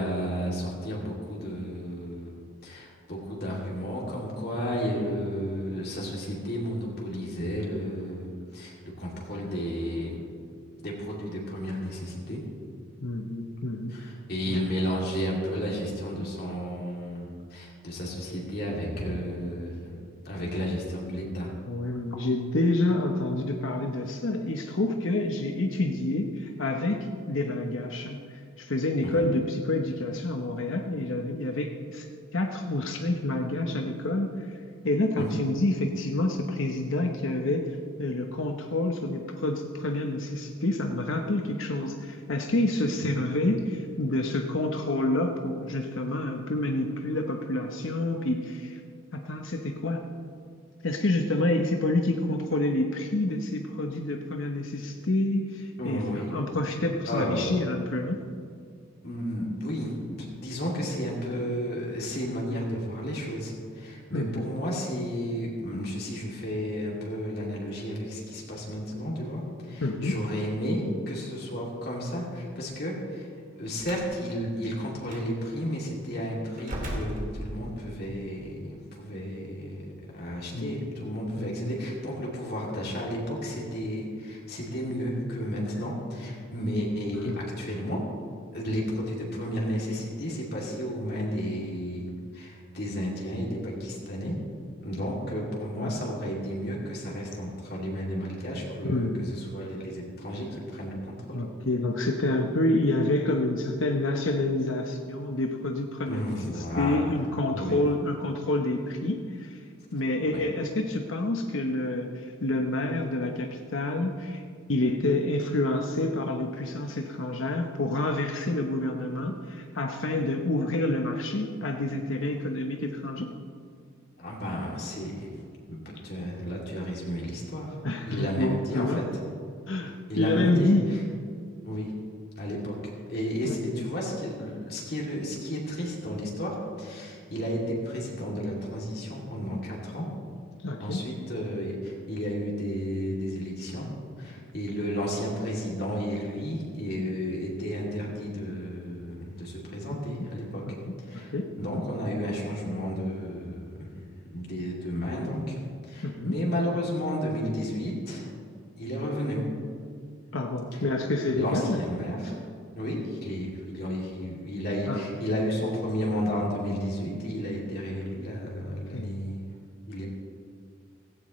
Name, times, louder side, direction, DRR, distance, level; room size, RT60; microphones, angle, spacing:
voice 1, 0.0-10.2 10.8-12.4 13.9-20.0 20.2-21.5 29.2-29.3 35.2-35.4 55.8-56.3 57.1-57.5 59.0-73.3 73.6-79.9 80.1-88.0 88.5-94.4 94.8-101.4 106.0-107.2 107.5-107.8 110.2-110.4 124.2-125.3 125.6-127.8 128.1-129.0 130.1-130.7 131.6-131.9 132.4-140.1 140.8-143.9 144.2-150.6 151.0-151.3 151.6-155.6 155.8-158.3 158.8-159.4 160.7-160.8 161.4-162.4 162.8-169.4 169.9-170.1, equal, 50° left, -4 dB, 2.7 m, -32 dB
voice 2, 13.0-14.0 14.4-14.6 21.7-32.1 32.3-34.6 34.8-48.8 49.1-50.0 50.8-58.2 64.1-64.5 69.8-70.2 80.5-80.9 81.3-81.7 87.2-87.4 95.8-96.0 98.8-99.3 101.3-109.6 109.9-114.4 114.7-123.3 127.8-129.0 129.7-130.9 133.4-133.9 140.6-141.0 149.9-150.2 150.7-151.8 156.0-156.4 160.3-161.8 164.9-165.0 168.6-169.1, left 2 dB, 70° left, 3 dB, 0.9 m, -28 dB
Slam, 73.8-74.1 75.1-75.2 76.6-77.9, equal, 40° right, 2.3 m, -35 dB
16.5 x 16.0 x 3.2 m, 2.2 s
head